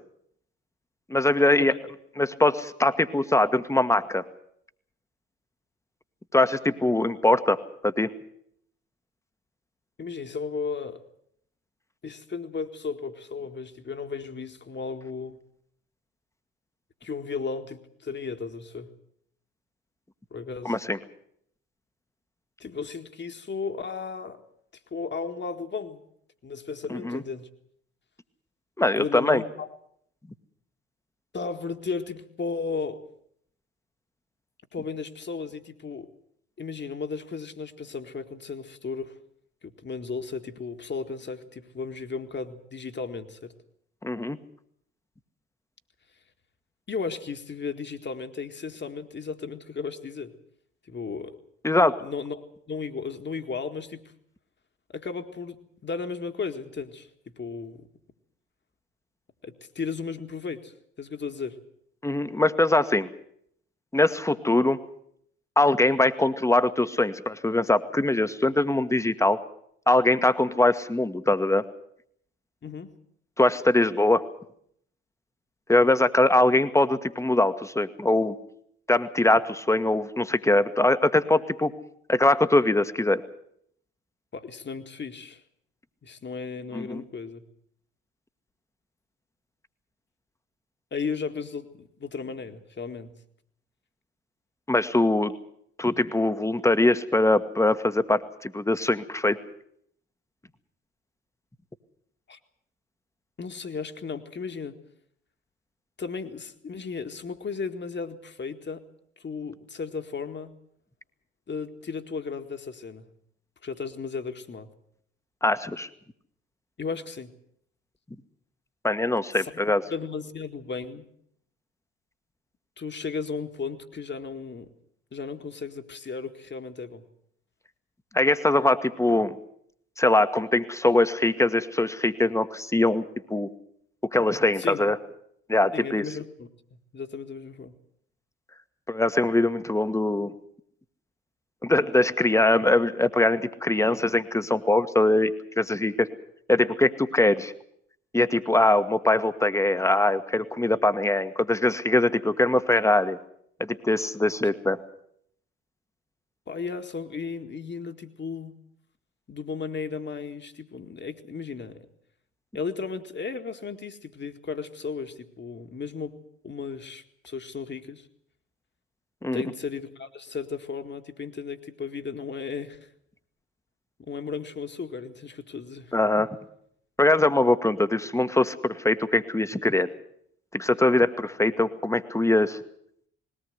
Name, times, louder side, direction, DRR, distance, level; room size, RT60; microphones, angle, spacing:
voice 1, 1.1-1.7 2.1-4.2 6.3-8.1 20.6-21.0 26.9-27.2 28.8-29.4 44.0-44.4 51.6-52.0 62.0-63.1 63.9-64.8 65.6-69.4 69.9-71.6 73.4-74.2 75.7-78.4 78.9-81.7 82.1-83.2 86.7-87.0 94.7-95.3 95.8-99.4 115.4-115.9 118.8-119.8 128.1-129.3 130.0-133.0 133.3-133.5 134.1-135.0 135.5-136.0 138.9-140.3 141.6-146.1 146.5-147.5 148.1-153.2 153.6-154.8 169.2-169.4 175.9-176.3 177.0-179.9 180.5-182.6, left 2 dB, 10° left, 10 dB, 1.4 m, -22 dB
voice 2, 10.0-11.1 12.0-15.4 17.0-18.9 20.3-20.8 22.6-24.4 24.9-26.0 26.4-27.5 29.0-29.7 31.3-33.0 34.7-36.1 36.6-39.2 39.6-43.5 46.9-50.3 50.9-51.4 52.0-54.0 54.9-57.9 59.4-61.6 72.6-72.9 84.3-85.4 86.0-87.4 90.9-93.1 102.3-102.4 103.4-104.8 106.0-108.8 109.2-110.5 111.5-113.1 113.6-114.7 116.8-117.3 119.4-119.5 119.9-121.1 122.8-124.7 125.1-127.0 134.6-134.8 135.7-137.8 156.5-158.6 159.3-161.9 162.5-166.2 166.4-168.1 169.3-172.9 174.0-175.9, left 5 dB, 35° left, 7 dB, 1.9 m, -35 dB
20.5 x 17.5 x 7.9 m, 0.69 s
figure-of-eight pair, 45°, 31 cm